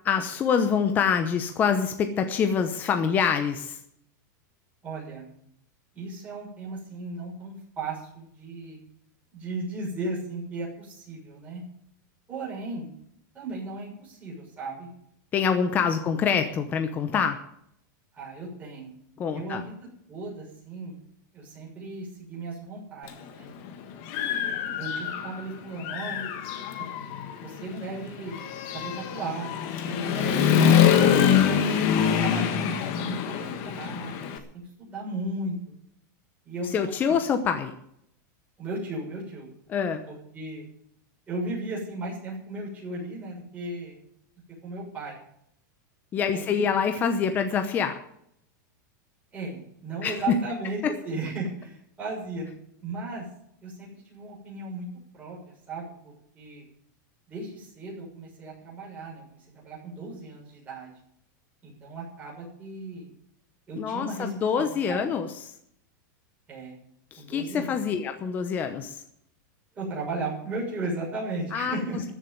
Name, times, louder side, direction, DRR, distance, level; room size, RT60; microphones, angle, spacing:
voice 1, 0.0-3.8 15.3-17.4 19.2-19.6 36.7-37.7 39.7-40.0 46.1-47.9 50.0-50.4 63.8-65.5 67.1-69.0 71.5-71.8, left 6 dB, 15° left, 7 dB, 0.9 m, -25 dB
voice 2, 4.8-5.3 5.9-8.8 9.3-11.6 12.3-12.9 13.3-14.9 16.0-16.1 18.1-18.9 19.3-19.7 20.1-21.0 21.3-23.5 24.4-26.3 26.8-26.9 27.4-28.4 28.7-30.6 30.9-31.6 32.0-33.2 33.6-34.4 34.8-35.7 36.4-37.2 38.6-39.5 40.1-40.7 41.3-44.0 44.6-45.2 46.2-46.7 49.3-52.5 52.8-53.2 53.6-54.8 55.1-56.6 57.3-60.9 61.6-63.1 63.7-65.1 66.5-66.7 67.2-67.8 69.7-72.0, right 2 dB, 15° right, -5 dB, 6.6 m, -36 dB
Human voice / Motorcycle, 23.1-23.2 23.7-25.4 25.8-34.4, left 8 dB, 35° left, 1.6 m, -24 dB
14.0 x 7.3 x 9.3 m, 0.71 s
supercardioid pair, 170°, 10 cm